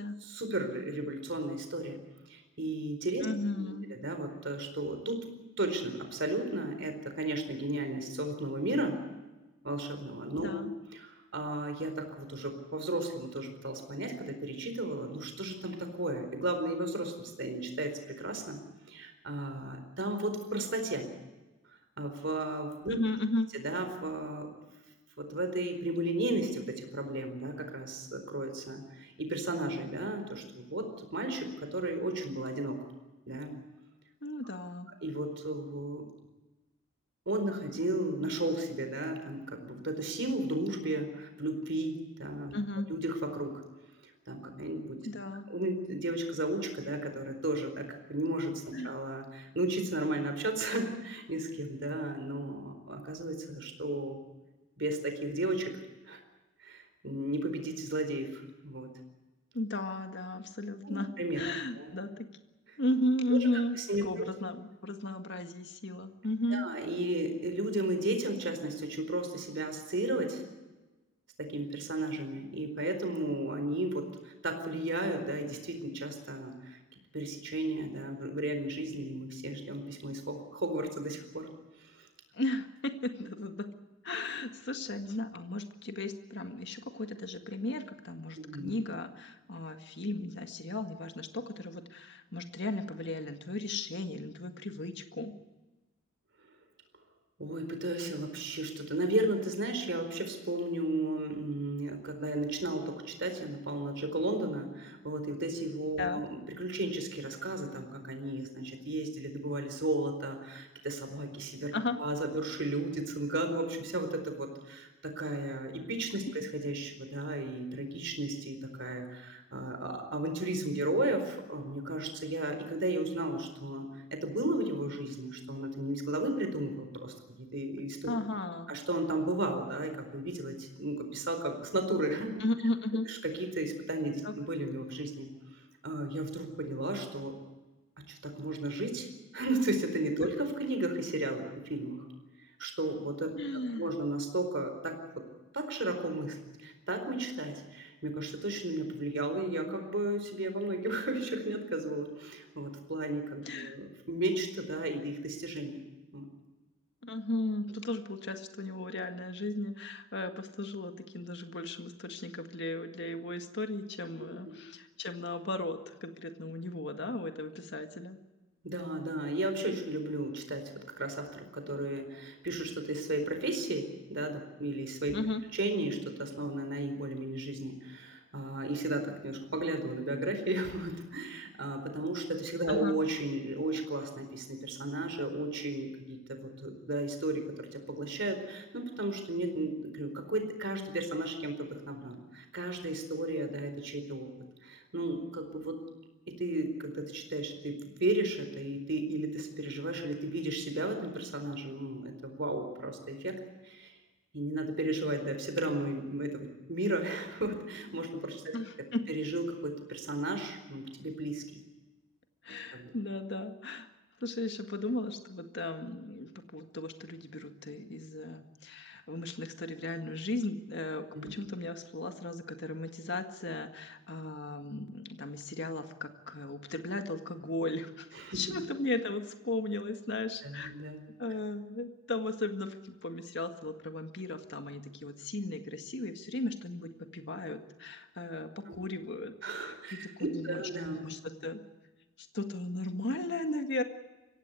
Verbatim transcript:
Супер революционная история. И интересно, на самом Мгм. деле, да, вот, э, что тут точно, абсолютно, это, конечно, гениальность созданного мира волшебного, но, Да. а, я так вот уже по-взрослому тоже пыталась понять, когда перечитывала, ну что же там такое? И главное, и во взрослом состоянии читается прекрасно. А, там вот в простоте, а, в в Мгм, мгм. искренности, да, в в вот в этой прямолинейности вот этих проблем, да, как раз кроется и персонажей, да. То, что вот мальчик, который очень был одинок, да. Ну да. И вот, э он находил нашел в себе, да, там как бы вот эту силу в дружбе, в любви, да, в Мгм. людях вокруг. Там какая-нибудь Да. умн девочка-заучка, да, которая тоже, да, как бы не может сначала научиться нормально общаться ни с кем, да, но оказывается, что без таких девочек не победить злодеев. Вот. Да, да, Ну, абсолютно. например, да. Да, таки Мгм, Тоже как бы мгм. с ними Такого в проще. разно в разнообразии сила. Мгм. Да, и людям, и детям, в частности, очень просто себя ассоциировать с такими персонажами, и поэтому они вот так влияют, да, и действительно часто какие-то пересечения, да, в в реальной жизни, и мы все ждем письмо из Хог Хогвартса до сих пор. Да-да-да. Слушай, не знаю, а может, у тебя есть прям ещё какой-то даже пример, когда, может, Мгм. книга, а, фильм, не знаю, сериал, неважно что, которые вот, может, реально повлияли на твоё решение или на твою привычку? Ой, пытаюсь я вообще что-то. Наверно, ты знаешь, я вообще вспомню, м, когда я начинала тока читать, я напала на Джека Лондона. Вот, и вот эти Так. его приключенческие рассказы, там, как они, значит, ездили, добывали золото, какие-то собаки, Ага. северяка, замёрзшие люди, цинга. Ну, в общем, вся вот эта вот такая эпичность происходящего, да, и трагичность, и такая, а, а авантюризм героев. А, мне кажется, я и когда я узнала, что это было в его жизни, что он это не из головы придумывал просто какие-то и истории, Ага. а что он там бывал, да, и как бы видел эти, ну, как писал как бы с натуры, Мгм, мгм, мгм. ш какие-то испытания Так. действительно были у него в жизни. А, я вдруг поняла, что: "А чё, так можно жить?" Ну, то есть это не только в книгах, и сериалах, и фильмах, что вот это так можно настолько, так вот так широко мыслить, так мечтать. Мне кажется, это очень на меня повлияло, и я как бы себе во многих вещах не отказывала. Вот в плане как бы мечт, да, и их достижений. Вот. Мгм. Тут тоже получается, что у него реальная жизнь, э, послужила таким даже большим источником для его для его истории, чем, э, Мгм. чем наоборот, конкретно у него, да, у этого писателя. Да, да, я вообще очень люблю читать вот как раз авторов, которые пишут что-то из своей профессии, да, доп или из своих Мгм. приключений, что-то основанное на их более-менее жизни. А, и всегда так немножко поглядываю на биографии, вот. А, потому что это всегда Ага. очень очень классно описанные персонажи, очень какие-то вот, да, истории, которые тя поглощают. Ну, потому что нет, н говорю, какой-то каждый персонаж кем-то вдохновлен. Каждая история, да, это чей-то опыт. Ну, как бы вот и ты, когда ты читаешь, ты в веришь это, и ты или ты сопереживаешь, или ты видишь себя в этом персонаже. Ну, это вау просто эффект. И не надо переживать, да, все драмы, м, этого мира. Вот. Можно прочитать, как это пережил какой-то персонаж, ну, тебе близкий. Как бы. Да-да. Слушай, я ещё подумала, что вот, ам, по поводу того, что люди берут из, э, вымышленных историй в реальную жизнь, э, к Мгм. почему-то у меня всплыла сразу какая-то романтизация, ам, там из сериалов, как употребляют алкоголь. Почему-то мне это вот вспомнилось, знаешь. Да, да. Э, там особенно, в каким помню, сериал стоял про вампиров, там они такие вот сильные, красивые, всё время что-нибудь попивают, э, Мгм. покуривают. И такой Ну думаешь: да, да. "Может, это что-то нормальное, навер"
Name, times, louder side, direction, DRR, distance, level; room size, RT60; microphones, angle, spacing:
voice 1, 0.2-2.0 2.3-3.3 3.6-5.2 5.6-9.0 9.6-18.6 18.9-21.1 22.0-23.0 23.5-24.5 25.2-32.8 33.3-33.5 35.0-36.0 37.3-42.5 42.9-43.5 44.3-45.0 45.5-54.2 54.8-55.7 56.1-56.2 56.6-58.9 60.8-61.4 61.8-61.9 63.8-64.0 66.5-70.4 71.4-76.8 77.1-81.5 81.8-82.1 88.4-88.7 97.4-123.9 124.1-128.1 128.7-132.3 133.1-135.3 135.8-137.3 138.1-139.1 139.3-142.1 142.6-143.3 143.7-145.0 145.5-155.8 156.1-156.3 168.6-170.7 171.0-175.1 175.5-194.3 194.6-195.8 196.4-203.4 203.6-203.9 204.3-208.4 209.1-211.4 212.7-212.9 221.1-221.3 228.1-228.4 230.4-231.0 238.7-238.8 239.4-241.1, right 1 dB, 60° right, 7 dB, 4.5 m, -34 dB
voice 2, 3.2-3.9 10.4-10.7 22.9-23.5 34.2-34.9 36.0-36.1 42.5-42.9 45.0-45.5 48.7-48.9 59.5-61.1 61.4-62.3 62.8-66.7 82.3-83.7 84.0-95.3 106.0-106.2 111.7-112.0 128.0-128.7 132.4-133.1 134.2-134.3 143.3-143.9 153.4-153.8 157.0-168.2 175.1-175.4 182.7-183.0 208.5-209.0 212.4-213.9 214.2-228.1 228.3-230.7 231.2-240.6 240.9-241.6 242.3-243.8, left 2 dB, 60° left, 6 dB, 1.8 m, -36 dB
24.0 x 17.0 x 8.4 m, 1.1 s
head